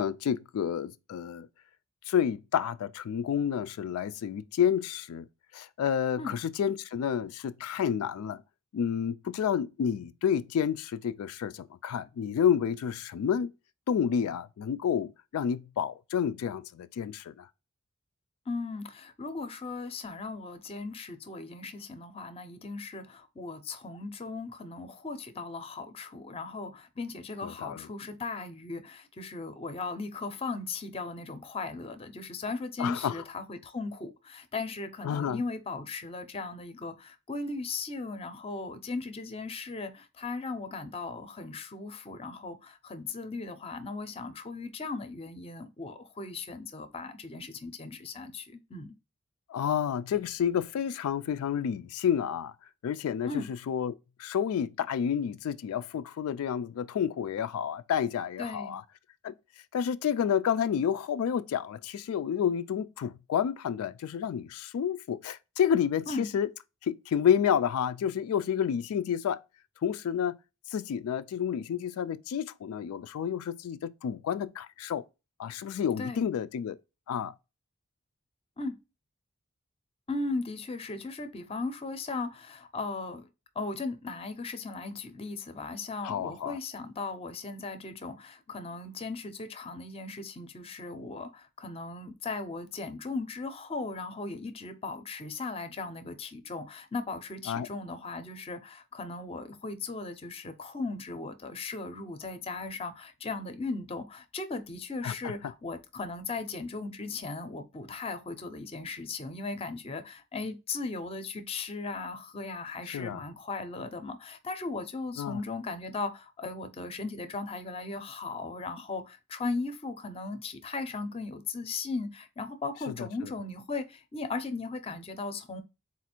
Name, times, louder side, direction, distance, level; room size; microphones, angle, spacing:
voice 1, 0.0-1.5 2.1-5.3 5.5-8.4 8.7-13.5 13.9-17.5 27.4-27.8 32.8-33.2 35.0-35.4 49.5-52.5 52.8-53.9 54.2-58.8 59.2-59.3 59.7-66.5 66.8-69.4 69.8-70.4 70.7-75.0 75.4-76.8 77.1-77.3 86.0-86.6 97.5-97.7 105.0-105.3 112.9-113.2 115.2-115.4 123.0-123.3, left 8 dB, 90° left, 0.3 m, -30 dB
voice 2, 18.5-48.9 53.3-53.5 58.4-58.8 66.1-66.3 76.0-76.2 78.6-78.8 80.1-83.3 83.6-125.6, left 3 dB, 25° left, 0.5 m, -37 dB
4.0 x 2.5 x 4.2 m
head